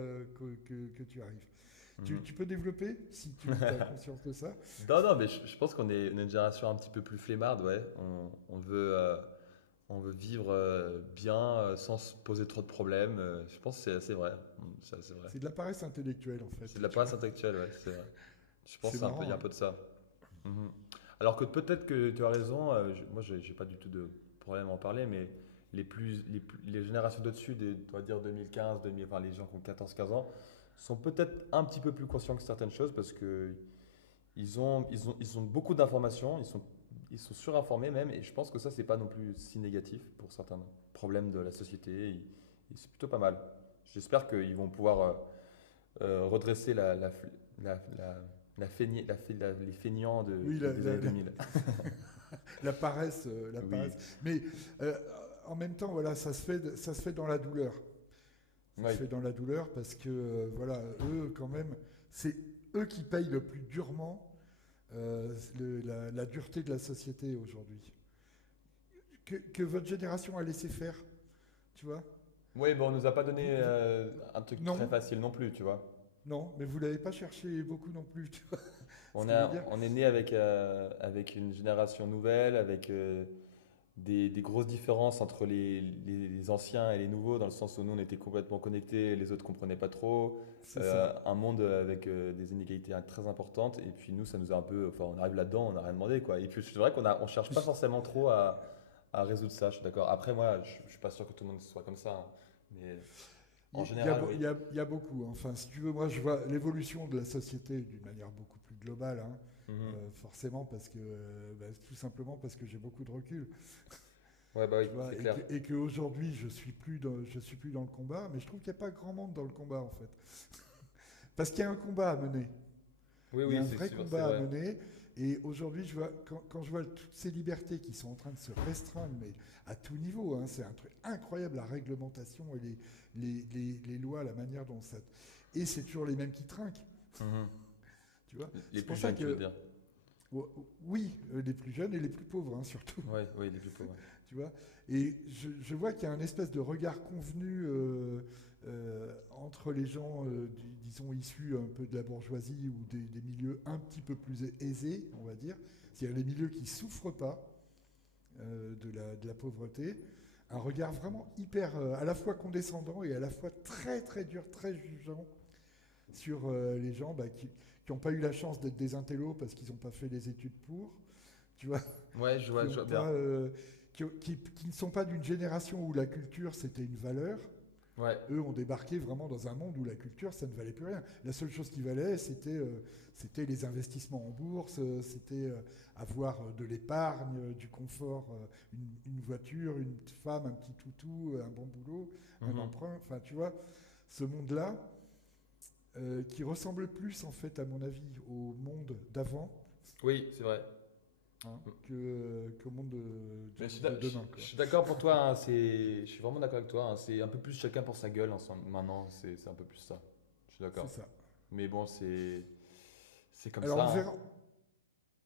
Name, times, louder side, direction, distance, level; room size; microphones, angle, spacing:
voice 1, 0.0-3.8 4.1-4.9 15.3-17.1 17.5-18.3 18.8-19.4 20.3-20.4 50.4-51.1 51.4-51.6 52.1-57.8 58.1-58.3 58.9-62.3 62.7-64.2 64.9-67.9 69.3-71.0 71.8-72.0 73.4-73.7 74.5-74.9 76.2-79.6 90.7-91.1 97.5-97.7 103.0-109.4 109.8-114.4 114.9-122.5 123.5-136.8 137.1-137.3 137.8-139.4 140.3-143.1 143.5-157.4 158.3-165.3 165.7-165.9 166.1-172.2 172.6-177.5 178.3-194.8 195.9-199.5 199.8-200.0 201.4-204.7 210.7-211.1 213.6-214.2, left 2 dB, 5° left, 0.7 m, -40 dB
voice 2, 3.4-3.9 4.8-9.3 9.9-15.3 16.7-18.1 18.7-19.8 20.4-24.2 24.5-25.3 25.7-33.6 34.4-36.7 36.9-40.7 40.9-42.2 42.7-43.5 43.9-45.3 46.0-47.3 47.6-48.3 48.6-51.9 52.6-52.7 53.6-53.9 58.8-59.1 61.0-61.1 72.5-75.9 79.1-83.3 84.0-90.5 90.7-98.7 99.1-102.3 102.7-103.1 103.7-104.4 109.7-110.0 114.5-115.4 123.3-124.4 128.6-129.1 137.2-137.5 138.5-139.5 143.1-144.0 160.5-160.6 166.1-166.2 172.1-173.1 178.0-178.3 192.4-192.7 200.0-200.7 201.7-201.8 203.6-210.0 210.6-210.9 211.5-212.4 212.8-213.1 213.4-214.0, left 12 dB, 30° left, 0.8 m, -35 dB
21.0 x 15.0 x 8.3 m
hypercardioid pair, 170°, 0 cm